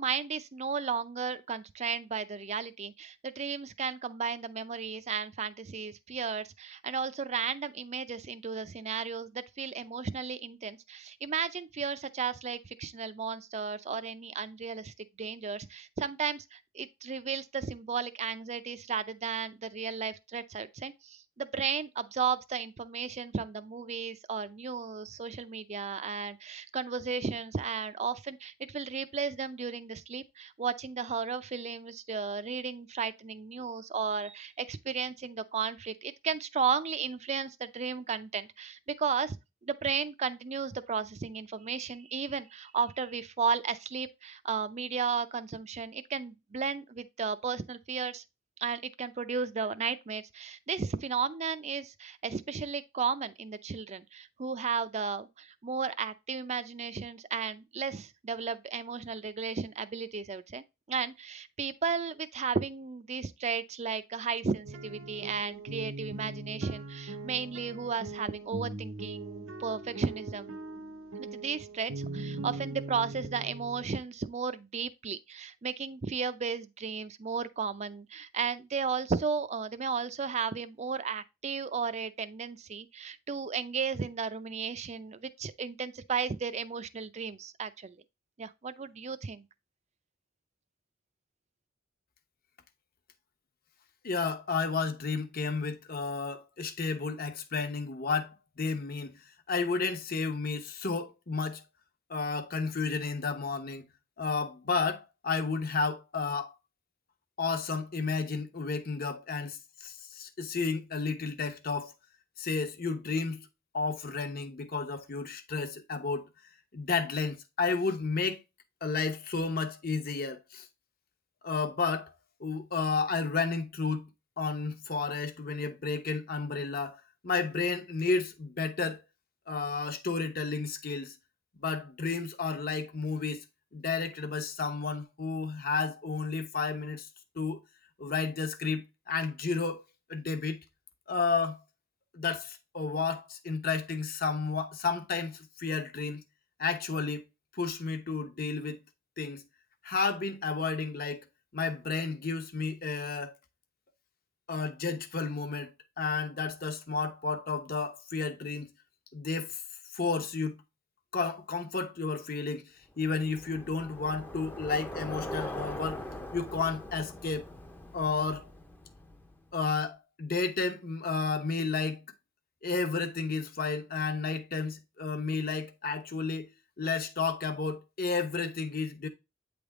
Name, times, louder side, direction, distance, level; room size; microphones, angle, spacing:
voice 1, 0.0-39.4 39.6-48.2 48.6-70.6 71.2-88.0 88.4-89.4, right 5 dB, 35° right, 0.5 m, -34 dB
sound 1, 64.6-74.0, right 2 dB, 80° right, 0.9 m, -41 dB
voice 2, 94.0-99.1 99.5-101.6 102.1-103.9 104.2-106.5 107.4-111.9 112.4-113.5 113.7-116.3 116.7-118.4 118.8-120.7 121.4-122.1 122.4-124.1 124.4-129.0 129.5-131.2 131.6-133.4 133.7-137.1 137.4-137.6 138.0-139.8 140.1-140.6 141.1-141.6 142.1-146.2 146.6-147.2 147.5-148.8 149.2-149.4 149.8-151.3 151.5-153.3 154.5-155.7 156.0-158.7 159.1-159.6 159.9-160.6 161.1-162.7 163.0-166.0 166.3-167.5 167.9-168.5 169.5-172.0 172.6-176.5 176.8-179.1, left 4 dB, 50° left, 0.9 m, -32 dB
Bicycle, 163.0-169.5, left 1 dB, 10° left, 0.6 m, -42 dB
8.8 x 3.5 x 3.6 m
head